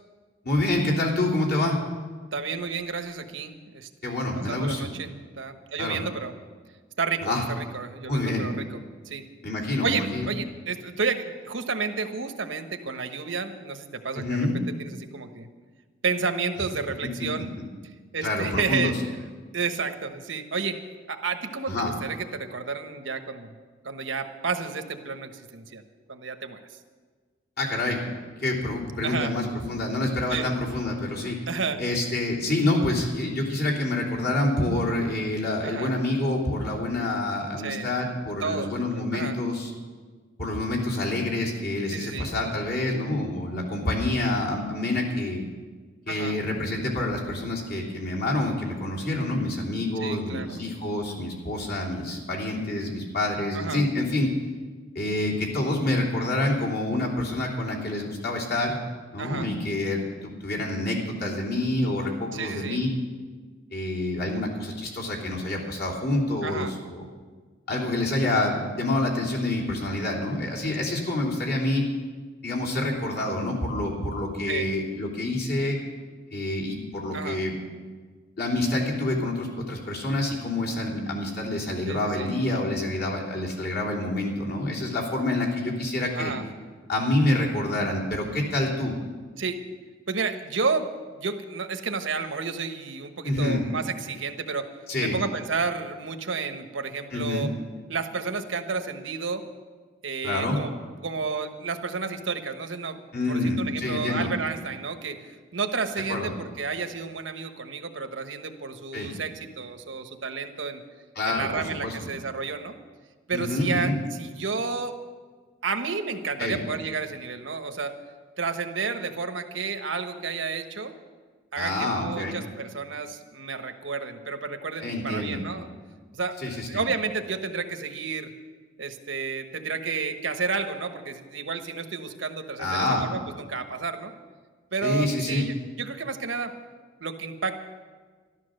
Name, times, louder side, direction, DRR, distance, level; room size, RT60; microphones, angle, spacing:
voice 1, 0.4-1.8 4.0-4.9 5.8-6.0 7.2-7.4 8.1-8.5 9.4-10.3 14.1-14.6 18.2-18.9 21.7-21.9 27.6-28.1 28.4-31.4 31.8-39.7 40.4-45.4 46.1-54.3 54.9-58.8 59.1-62.9 63.7-66.7 67.7-71.8 72.4-75.8 76.3-77.5 78.4-86.3 86.9-88.9 93.2-93.6 94.9-95.2 97.1-97.5 100.2-100.6 103.1-104.3 106.1-106.3 108.9-109.1 111.1-112.1 113.3-113.9 116.4-116.6 121.6-122.4 124.8-125.4 126.4-126.8 132.6-133.0 134.8-135.5, left 2 dB, 55° left, -2 dB, 3.2 m, -27 dB
voice 2, 2.3-6.3 7.0-8.8 9.0-9.2 9.8-15.5 16.0-17.5 18.1-18.9 19.5-20.8 21.1-23.5 23.8-25.8 26.1-26.6 29.0-29.3 30.3-30.5 31.5-31.8 35.6-36.0 37.6-37.9 38.4-39.4 41.9-42.3 46.1-46.4 50.0-50.6 53.5-53.9 59.2-59.5 62.3-62.8 66.4-66.8 74.5-74.7 77.1-77.4 81.9-82.3 86.1-86.5 89.4-89.6 90.1-94.7 95.0-97.5 97.9-99.4 100.0-100.7 101.0-103.0 103.3-110.8 111.3-112.7 113.3-113.9 114.2-114.9 115.6-117.9 118.4-120.9 121.5-125.7 126.1-128.3 128.8-134.1 134.7-136.5 137.0-137.5, right 4 dB, 85° right, 7 dB, 1.2 m, -31 dB
13.0 x 12.5 x 6.6 m, 1.5 s
head